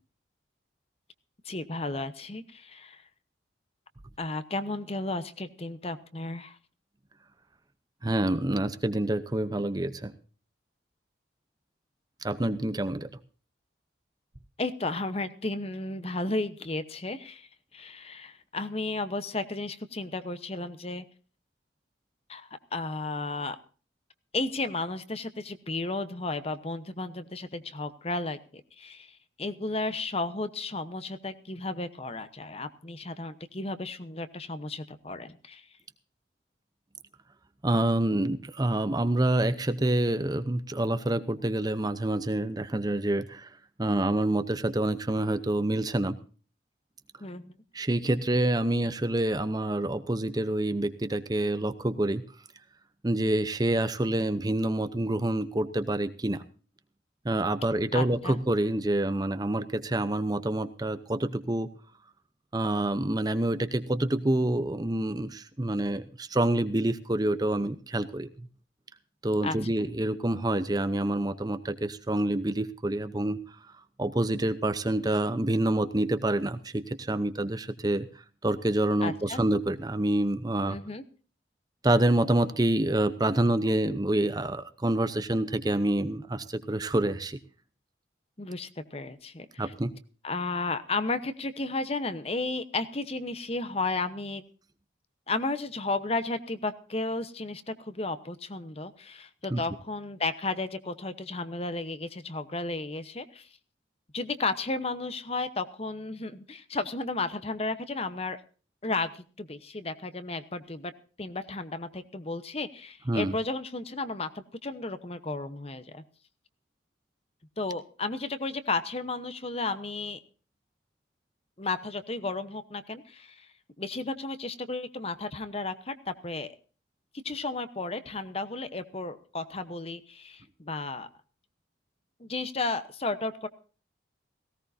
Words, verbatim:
জি, ভালো আছি। আ কেমন গেল আজকের দিনটা আপনার? হ্যাঁ, উম আজকের দিনটা খুবই ভালো গিয়েছে। আপনার দিন কেমন গেল? এই তো আমার দিন ভালোই গিয়েছে। আমি অবশ্য একটা জিনিস খুব চিন্তা করছিলাম যে, আ এই যে মানুষদের সাথে যে বিরোধ হয় বা বন্ধু-বান্ধবদের সাথে ঝগড়া লাগে, এগুলার সহজ সমঝোতা কিভাবে করা যায়? আপনি সাধারণত কিভাবে সুন্দর একটা সমঝোতা করেন? আম আম আমরা একসাথে উম চলাফেরা করতে গেলে মাঝে, মাঝে দেখা যায় যে আ আমার মতের সাথে অনেক সময় হয়তো মিলছে না। হুম, হুম। সেই ক্ষেত্রে আমি আসলে আমার অপোজিটের ওই ব্যক্তিটাকে লক্ষ্য করি যে সে আসলে ভিন্ন মত গ্রহণ করতে পারে কিনা। আ আবার এটাও আচ্ছা। লক্ষ্য করি যে মানে আমার কাছে আমার মতামতটা কতটুকু আ মানে আমি ওইটাকে কতটুকু উম স মানে স্ট্রংলি বিলিভ করি ওটাও আমি খেয়াল করি। তো যদি আচ্ছা। এরকম হয় যে আমি আমার মতামতটাকে স্ট্রংলি বিলিভ করি এবং অপোজিটের পারসনটা ভিন্ন মত নিতে পারে না, সেক্ষেত্রে আমি তাদের সাথে তর্কে জড়ানো আচ্ছা। পছন্দ করি না। আমি আ হুম, হুম। তাদের মতামতকেই আ প্রাধান্য দিয়ে ওই আ কনভারসেশন থেকে আমি আস্তে করে সরে আসি। বুঝতে পেরেছি। আপনি? আ আমার ক্ষেত্রে কি হয় জানেন? এই একই জিনিসই হয়। আমি আমার হচ্ছে ঝগড়াঝাটি বা chaos জিনিসটা খুবই অপছন্দ। তো জি, তখন দেখা যায় যে কোথাও একটু ঝামেলা লেগে গেছে, ঝগড়া লেগে গেছে। যদি কাছের মানুষ হয় তখন সবসময় তো মাথা ঠান্ডা রাখা যায় না। আমার রাগ একটু বেশি। দেখা যায় আমি এক বার, দুই বার, তিন বার ঠান্ডা মাথায় একটু বলছি। হুম, এরপরে যখন শুনছে না আমার মাথা প্রচন্ড রকমের গরম হয়ে যায়। তো আমি যেটা করি যে কাছের মানুষ হলে আমি মাথা যতই গরম হোক না কেন, বেশিরভাগ সময় চেষ্টা করি একটু মাথা ঠান্ডা রাখার। তারপরে কিছু সময় পরে ঠান্ডা হলে এরপর কথা বলি বা জিনিসটা সর্ট আউট করার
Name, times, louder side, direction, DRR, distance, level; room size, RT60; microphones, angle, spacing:
voice 1, 1.4-3.0 4.2-6.6 14.6-21.1 22.3-23.6 24.3-35.7 47.2-47.5 57.9-58.4 69.4-69.6 79.0-79.4 80.7-81.0 88.4-89.7 90.2-94.4 95.3-103.5 104.1-108.4 108.8-110.9 111.2-116.0 117.6-120.2 121.6-123.5 123.8-126.5 127.2-131.1 132.2-133.5, left 3 dB, 30° left, 12 dB, 0.9 m, -33 dB
voice 2, 8.0-10.1 12.2-13.1 37.6-43.5 43.8-46.2 47.7-52.2 53.0-56.4 57.2-61.7 62.5-68.5 69.2-73.4 74.0-78.1 78.4-80.8 81.8-87.4 89.6-89.9 99.5-99.6 113.1-113.3, right 1 dB, 20° right, 12 dB, 0.7 m, -27 dB
18.0 x 17.0 x 2.7 m, 0.38 s
head